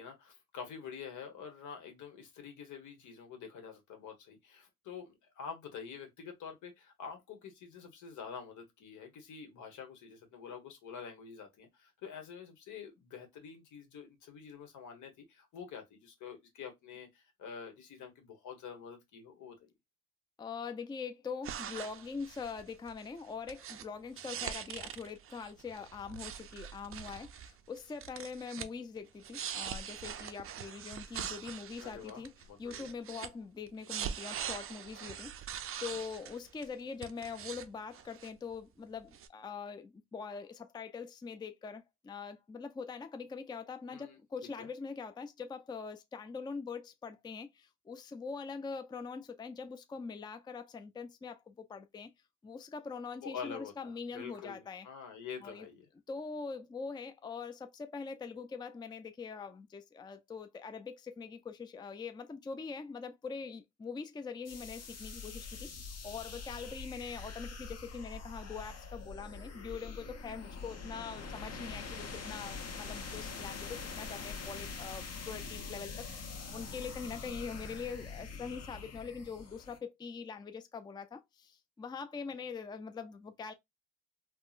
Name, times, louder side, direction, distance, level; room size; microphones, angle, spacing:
voice 1, 0.0-19.7 31.8-32.9 43.9-44.7 53.2-55.9, left 6 dB, 80° left, 1.2 m, -47 dB
voice 2, 20.4-32.3 32.6-52.1 52.4-54.9 55.4-55.7 56.1-76.1 76.5-83.5, left 5 dB, 15° left, 0.4 m, -43 dB
sound 1, 21.4-23.1 23.5-23.8 24.2-27.5 27.8-28.7 29.0-33.3 33.7-36.7 37.0-37.7 37.9-38.5 39.1-39.3, right 9 dB, 45° right, 0.4 m, -43 dB
sound 2, 64.4-79.8, left 4 dB, 55° left, 1.0 m, -44 dB
Wind instrument woodwind instrument, 71.4-77.9, left 3 dB, 30° left, 0.9 m, -56 dB
3.6 x 2.0 x 2.4 m
cardioid pair, 90°, 30 cm